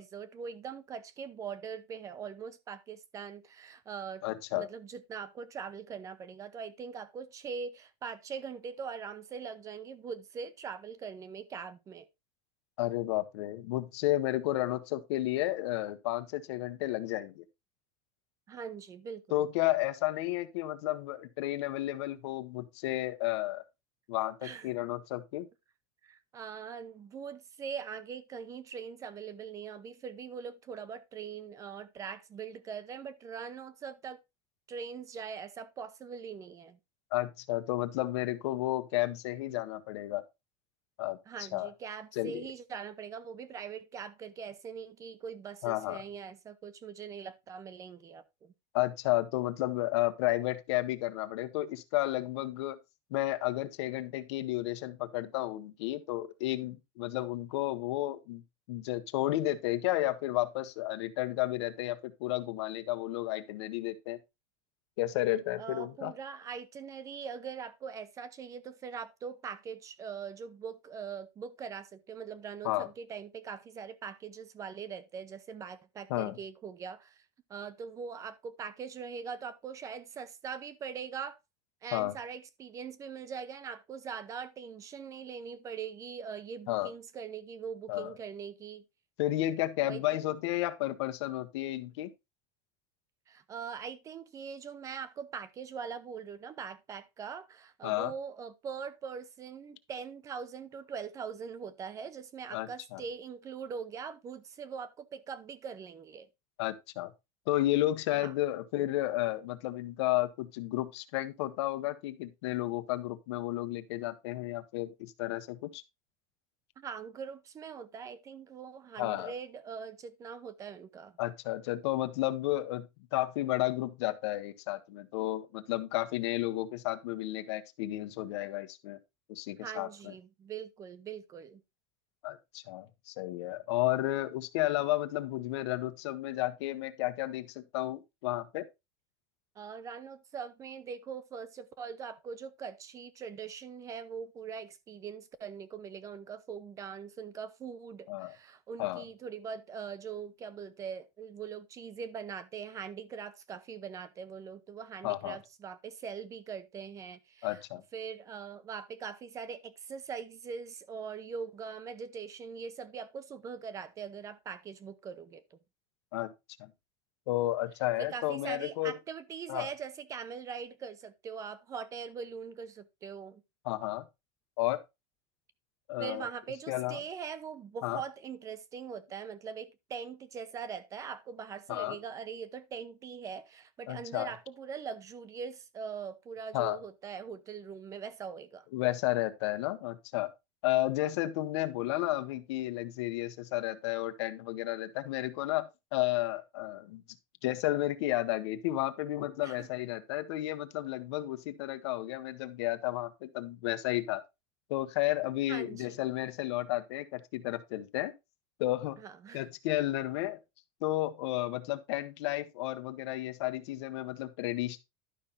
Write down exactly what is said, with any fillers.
Dessert वो एकदम कच्छ के बॉर्डर पे है, ऑलमोस्ट पाकिस्तान। अ, अच्छा। मतलब जितना आपको ट्रैवल करना पड़ेगा, तो आई थिंक आपको छह पाँच छह घंटे तो आराम से लग जाएँगे भुज से ट्रैवल करने में कैब में। अरे बाप रे, मुझसे मेरे को रणोत्सव के लिए अ, पाँच से छह घंटे लग जाएंगे। हाँ जी, तो बिल्कुल। क्या ऐसा नहीं है कि मतलब ट्रेन अवेलेबल हो मुझसे आ, वहां तक की रणोत्सव की? अ, भुज से आगे कहीं ट्रेन्स अवेलेबल नहीं है अभी, फिर भी वो लोग थोड़ा बहुत ट्रेन अ, ट्रैक्स बिल्ड कर रहे हैं, बट रणोत्सव तक ट्रेन्स जाए ऐसा पॉसिबल ही नहीं है। अच्छा, तो मतलब मेरे को वो कैब से ही जाना पड़ेगा। हाँ अच्छा। जी, कैब से ही चलिए। जाना पड़ेगा, वो भी प्राइवेट कैब करके, ऐसे नहीं कि कोई हाँ बसेस हैं हाँ। या ऐसा कुछ, मुझे नहीं लगता मिलेंगी आपको। अच्छा, तो मतलब प्राइवेट कैब ही करना पड़ेगा, तो इसका लगभग मैं अगर छह घंटे की ड्यूरेशन पकड़ता हूँ उनकी, तो एक मतलब उनको वो ज- छोड़ ही देते हैं क्या, या फिर वापस रिटर्न का भी रहता है, या फिर पूरा घुमाने का वो लोग आइटिनरी देते हैं? कैसा रहता है अ, फिर उनका? पूरा आइटिनरी अगर आपको ऐसा चाहिए तो फिर आप तो पैकेज जो बुक बुक करा सकते हो, मतलब रणोत्सव हाँ के टाइम पे काफी सारे पैकेजेस वाले रहते हैं, जैसे बैकपैक हाँ। करके एक हो गया। अ, तो वो आपको पैकेज रहेगा तो आपको शायद सस्ता भी पड़ेगा, एंड हाँ सारा एक्सपीरियंस भी मिल जाएगा, एंड आपको ज्यादा टेंशन नहीं लेनी पड़ेगी अ, ये हाँ बुकिंग्स करने की, वो बुकिंग हाँ। करने की। फिर ये क्या तो आई कैब वाइज थिंक होती है या पर पर्सन होती है इनकी? आई थिंक ये जो मैं आपको पैकेज वाला बोल रही हूँ ना, बैकपैक का, अ, हाँ। वो पर person ten thousand to twelve thousand होता है, जिसमें आपका अच्छा। स्टे इंक्लूड हो गया, भुज से वो आपको पिकअप भी कर लेंगे। अच्छा, तो ये लोग शायद हाँ। फिर अ, मतलब इनका कुछ ग्रुप स्ट्रेंथ होता होगा कि कितने लोगों का ग्रुप में वो लोग लेके जाते हैं, या फिर इस तरह से कुछ? हाँ, ग्रुप्स में होता है, आई थिंक वो हाँ। हंड्रेड जितना होता है उनका। अच्छा अच्छा, तो मतलब अ, काफी बड़ा ग्रुप जाता है एक साथ में, तो मतलब काफी नए लोगों के साथ में मिलने का एक्सपीरियंस हो जाएगा इसमें, उसी के हाँ साथ में। जी, बिल्कुल बिल्कुल। अच्छा। सही है। और उसके अलावा मतलब भुज में रण उत्सव में जाके मैं क्या क्या देख सकता हूँ वहां पे? अ, रण उत्सव में देखो, फर्स्ट ऑफ ऑल तो आपको जो कच्छी ट्रेडिशन है वो पूरा एक्सपीरियंस करने को मिलेगा, उनका फोक डांस, उनका फूड, हाँ उनकी हाँ। थोड़ी बहुत अ, जो क्या बोलते हैं, वो लोग चीजें बनाते हैं, हैंडीक्राफ्ट्स काफी बनाते हैं वो लोग, तो वो हाँ हाँ। हैंडीक्राफ्ट्स वहाँ पे सेल भी करते हैं। अच्छा। फिर अ, वहाँ पे काफी सारे एक्सरसाइजेस और योगा मेडिटेशन ये सब भी आपको सुबह कराते हैं अगर आप पैकेज बुक करोगे तो। अच्छा, तो अच्छा फिर है तो काफी सारी मेरे को। एक्टिविटीज हाँ है, जैसे कैमल राइड कर सकते हो आप, हॉट एयर बलून कर सकते हो। हाँ हाँ। और अ, फिर वहां पे जो उसके स्टे अलावा? है वो हाँ बहुत इंटरेस्टिंग होता है, मतलब एक टेंट जैसा रहता है, आपको बाहर से हाँ। लगेगा अरे ये तो टेंट ही है, बट अच्छा। अंदर आपको पूरा लग्जूरियस पूरा जो हाँ, होता है होटल रूम में वैसा होएगा। वैसा रहता है ना? अच्छा। अ, जैसे तुमने बोला ना अभी कि लग्जेरियस ऐसा रहता है और टेंट वगैरह रहता है, मेरे को ना अ, अ, ज- जैसलमेर की याद आ गई थी, वहां पे भी मतलब ऐसा ही रहता है, तो ये मतलब लगभग उसी तरह का हो गया, मैं जब गया था वहां पे तब वैसा ही था। तो खैर अभी हाँ जी। जैसलमेर से लौट आते हैं, कच्छ की तरफ चलते हैं। तो हाँ। कच्छ के अंदर में तो अ, मतलब टेंट लाइफ और वगैरह ये सारी चीजें मैं मतलब ट्रेडिश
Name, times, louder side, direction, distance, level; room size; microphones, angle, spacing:
voice 1, 0.0-4.2 4.5-12.1 18.5-19.4 24.4-24.7 26.0-34.2 34.7-36.8 41.3-48.5 65.6-77.2 77.5-81.4 81.8-88.8 89.8-90.3 93.3-106.3 108.1-108.3 116.8-121.1 129.6-131.6 139.6-157.6 157.9-165.6 168.0-173.4 176.0-188.7 199.4-199.7 205.5-206.0 209.0-209.5, right 6 dB, 20° right, 0.8 m, -42 dB
voice 2, 4.2-4.7 12.8-17.4 19.3-23.6 24.1-25.5 37.1-40.2 41.0-41.7 42.1-42.4 45.6-46.0 48.7-52.8 53.1-58.4 58.7-64.2 65.0-66.1 72.6-72.9 76.1-76.4 81.9-82.1 86.7-86.9 87.9-88.1 89.2-92.1 97.8-98.1 102.5-103.0 106.6-107.1 107.5-115.8 119.0-119.3 121.2-129.0 129.3-130.1 132.2-138.7 148.1-148.3 148.8-149.0 155.0-155.4 157.4-157.8 166.1-166.3 166.6-166.7 167.3-169.0 169.5-169.7 173.6-174.1 174.6-174.8 175.9-176.3 176.7-177.0 177.8-178.0 181.7-182.0 183.9-184.3 186.5-186.8 188.7-190.3 190.6-197.0 197.4-204.2 204.7-208.1 208.6-209.0 209.3-210.4 210.8-214.8, left 16 dB, 80° left, 1.3 m, -32 dB
11.5 x 5.9 x 3.8 m
cardioid pair, 170°, 14 cm